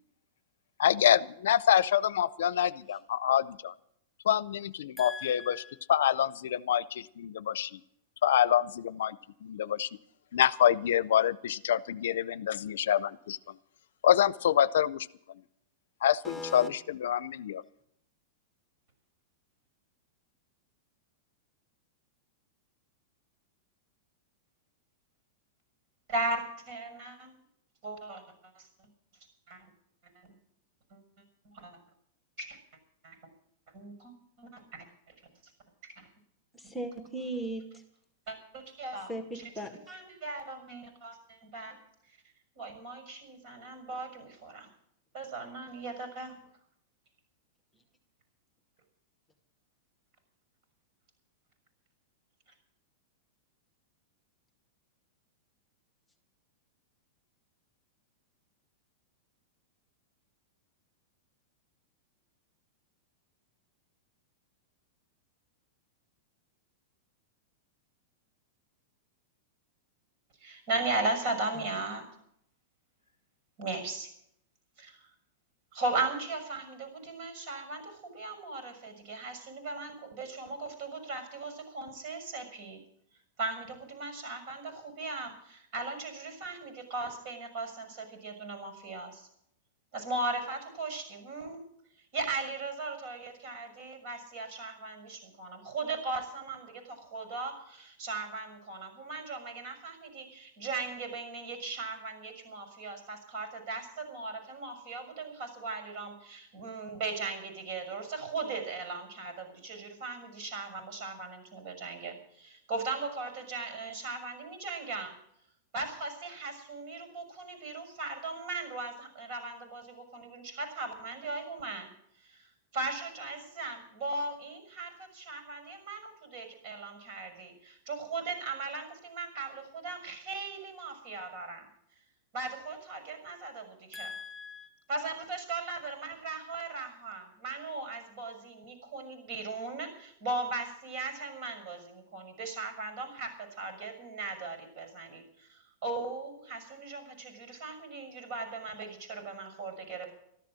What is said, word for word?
اگر نه فرشاد مافیا ندیدم هادی جان، تو هم نمیتونی مافیایی باشی که تو الان زیر مایکش مونده باشی تو الان زیر مایکش مونده باشی نخوای بیای وارد بشی چهار تا گره بندازی یه شهروند کش کنی. بازم صحبت ها رو گوش میکنیم. حسون چالش رو به من بدی. در ترنم سپید سپید داد وای مایک میزنم باگ میخورم. بذار نانی یه دقیقه نانی الان صدا میاد؟ مرسی. خب اما کیا فهمیده بودی من شهروند خوبی هم معرفه دیگه. حسونی به من به شما گفته بود رفتی واسه کنسه سپید، فهمیده بودی من شهروند خوبی هم. الان چجوری فهمیدی قاس بین قاسم سپید یه دونه مافیاست؟ از معارفت رو کشتی. یه علیرضا رو تارگت کردی، وصیت شهروندیش میکنم. خود قاسم هم دیگه تا خدا شهروند میکنم. هومن جان مگه نفهمیدی جنگ بین یک شهروند یک مافیاست؟ پس کارت دستت معارفه مافیا بوده، میخواستی با علیرام بجنگی دیگه، درسته؟ خودت اعلام کرده بودی، چجوری فهمیدی شهروند با شهروند نمیتونه بجنگه؟ گفتم با کارت جن... شهروندی میجنگم. بعد خواستی حسونی رو بکنی بیرون، فردا من رو از روند بازی بکنی بیرون. چقدر توانمندی آی هومن. فرشاد جان عزیزم با این حرفت شهروندی منو تو دک اعلام کردی، چون خودت عملا گفتی من قبل خودم خیلی مافیا دارم، بعد خودت تارگت نزده بودی که. پس امروز اشکال نداره، من رها رها منو از بازی میکنید بیرون، با وصیت من بازی میکنید، به شهروندام حق تارگت ندارید بزنید. او حسونی جان چجوری فهمیدی اینجوری باید به من بگی چرا به من خورده گرفت؟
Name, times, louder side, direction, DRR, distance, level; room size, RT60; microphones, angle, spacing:
voice 1, 0.8-3.7 4.2-5.6 5.9-7.8 8.2-9.9 10.3-13.6 14.0-15.1 16.0-17.6, left 10 dB, 80° left, 19 dB, 0.5 m, -26 dB
voice 2, 5.0-5.8 16.2-16.7 36.5-37.7 39.1-40.0 133.9-134.7, equal, 5° left, 3 dB, 2.0 m, -39 dB
voice 3, 26.1-27.4 27.8-28.2 28.5-28.9 29.5-29.7 30.1-30.3 30.9-31.0 31.4-31.7 32.4-32.6 33.0-33.2 33.7-34.1 34.4-34.9 35.8-36.1 38.3-41.8 42.5-44.7 45.1-46.3 70.4-72.1 73.6-74.1 74.8-75.0 75.7-82.8 83.4-89.3 89.9-91.6 92.1-115.1 115.7-121.9 122.2-131.6 132.3-134.1 134.9-150.1, right 3 dB, 50° right, 6 dB, 6.4 m, -38 dB
13.5 x 12.0 x 7.6 m, 0.73 s
hypercardioid pair, 130°, 0 cm